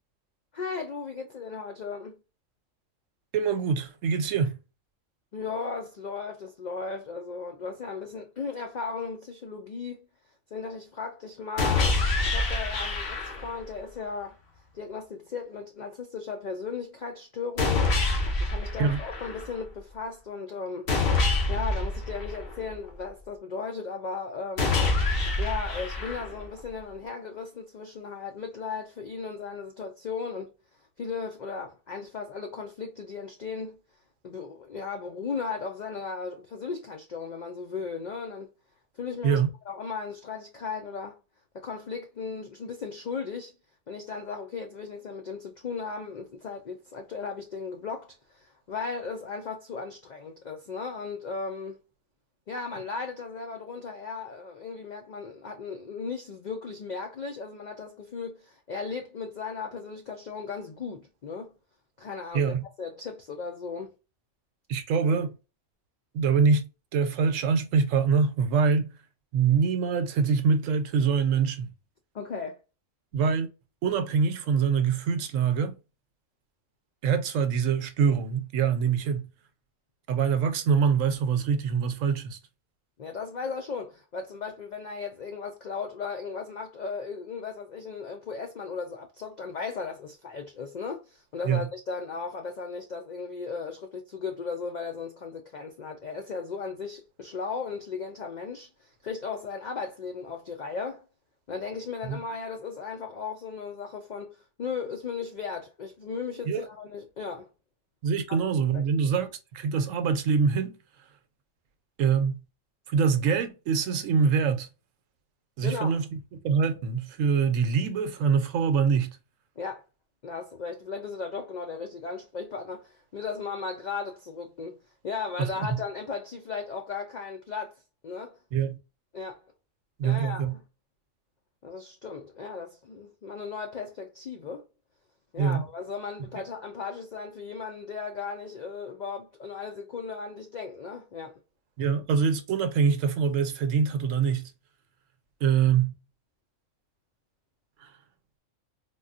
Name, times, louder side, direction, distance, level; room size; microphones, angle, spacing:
voice 1, 0.5-2.2 5.3-10.1 10.5-11.9 12.3-14.4 14.7-17.9 18.4-20.9 21.5-24.8 25.4-30.5 31.0-33.8 34.2-38.5 39.0-41.2 41.5-43.6 43.9-51.8 52.5-61.5 62.0-63.9 72.1-72.6 83.0-101.0 101.5-107.5 108.3-108.4 108.7-108.8 115.6-115.9 119.6-119.8 120.2-124.8 125.0-128.4 129.1-129.4 130.0-130.6 131.6-134.7 135.3-141.4, left 5 dB, 90° left, 0.4 m, -36 dB
voice 2, 3.3-4.6 18.8-19.0 39.2-39.5 62.3-62.6 64.7-65.3 66.1-66.6 66.9-68.9 69.3-71.7 73.1-73.5 73.8-75.8 77.0-79.3 80.1-82.4 91.4-91.7 102.0-102.2 106.5-106.6 108.0-110.8 112.0-112.4 112.9-114.7 115.6-116.0 116.4-119.2 125.4-125.8 128.5-128.8 130.0-130.6 135.4-135.6 141.8-144.5 145.4-145.9, right 6 dB, 80° right, 1.0 m, -24 dB
Hunk's revolver, 11.6-13.6 17.6-19.6 20.9-22.9 24.6-26.6, left 3 dB, 50° left, 1.0 m, -26 dB
3.7 x 2.2 x 2.3 m
omnidirectional pair, 1.3 m